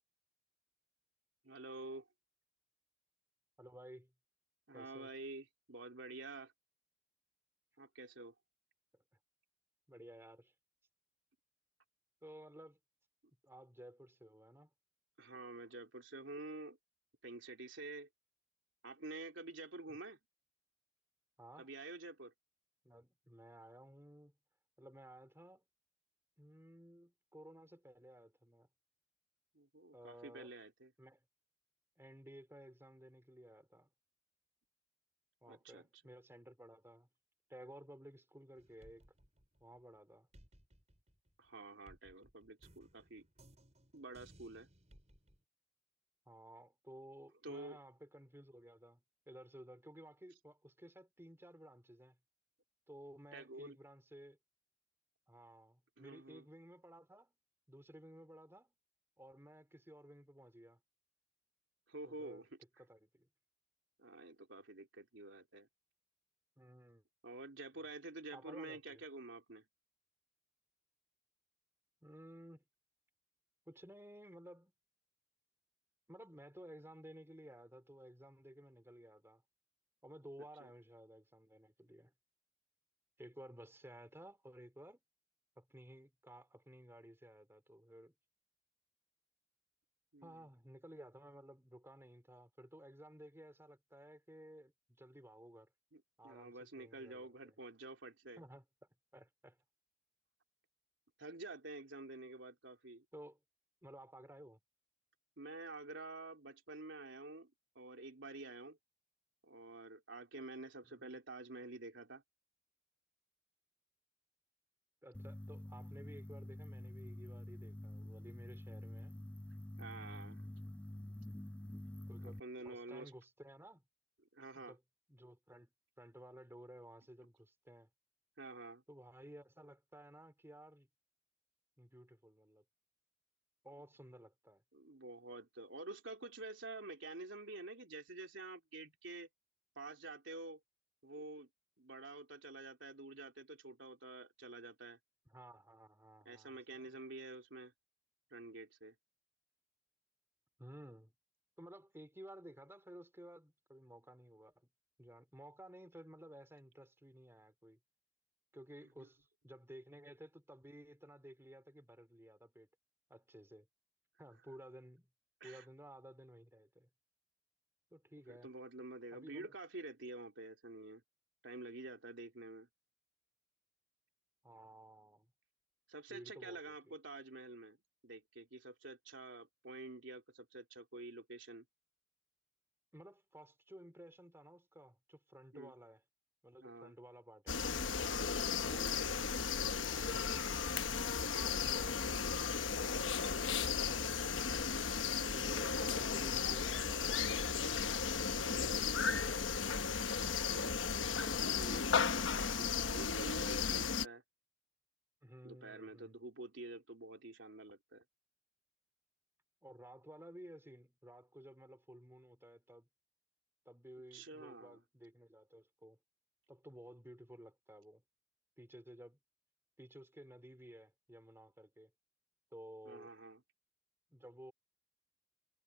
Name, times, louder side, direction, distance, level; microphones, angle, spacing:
voice 1, 1.4-2.1 4.7-6.5 7.8-8.3 15.2-16.8 17.2-18.1 18.8-20.2 21.6-22.3 29.5-30.9 35.5-35.8 41.4-43.3 43.9-44.7 47.4-47.8 53.3-53.8 56.0-56.5 61.9-62.5 64.0-65.7 67.2-69.7 90.1-90.4 95.9-98.4 101.2-103.1 105.4-108.8 109.4-112.2 119.8-120.5 122.2-123.1 124.3-124.8 128.4-128.8 134.7-139.3 139.8-140.6 141.0-141.5 141.8-145.0 146.3-147.7 148.3-149.0 165.4-165.6 168.3-171.0 171.4-172.7 175.9-177.8 178.0-181.7 185.5-185.7 186.6-186.9 188.2-188.6 199.5-199.8 200.4-201.9 202.3-204.2 205.4-208.0 214.1-214.8 222.9-223.4, right 2 dB, 85° right, 3.5 m, -49 dB
voice 2, 3.6-4.1 4.7-5.1 8.9-9.0 9.9-10.5 12.2-12.8 13.4-14.7 19.9-20.0 21.4-21.7 22.8-24.4 24.8-25.6 26.4-28.7 29.9-30.5 31.0-31.2 32.0-33.9 35.4-37.1 37.5-39.1 39.6-40.3 46.3-52.2 52.9-54.4 55.3-57.3 57.7-58.7 59.2-60.8 62.1-62.5 62.8-63.3 66.6-67.0 67.7-67.9 68.3-69.0 72.0-72.6 73.7-74.7 76.1-79.4 80.0-82.1 83.2-85.0 85.6-88.1 90.2-95.7 96.2-97.6 98.4-98.6 99.1-99.6 103.1-103.4 103.8-104.6 110.8-111.1 115.0-119.2 122.1-123.8 124.5-124.8 125.1-125.7 126.0-127.9 128.9-130.9 131.8-132.6 133.6-134.6 145.3-146.9 150.6-151.1 151.6-154.7 155.0-157.8 158.5-162.7 163.1-163.7 164.2-165.1 165.4-166.9 167.9-168.5 169.1-169.5 174.4-175.3 176.1-177.0 182.9-186.0 186.4-187.6 188.6-192.1 192.7-194.5 195.1-198.0 199.1-199.5 205.2-206.1 209.6-212.9 213.7-216.0 216.5-218.0 218.6-219.2 219.8-221.9 222.5-223.1 224.1-224.5, right 1 dB, 15° right, 3.7 m, -56 dB
sound 1, 38.6-40.0 40.3-45.4, right 1 dB, 35° right, 6.0 m, -64 dB
sound 2, 115.1-122.4, left 1 dB, 5° left, 0.4 m, -48 dB
sound 3, 187.5-204.1, left 6 dB, 85° left, 1.1 m, -35 dB
head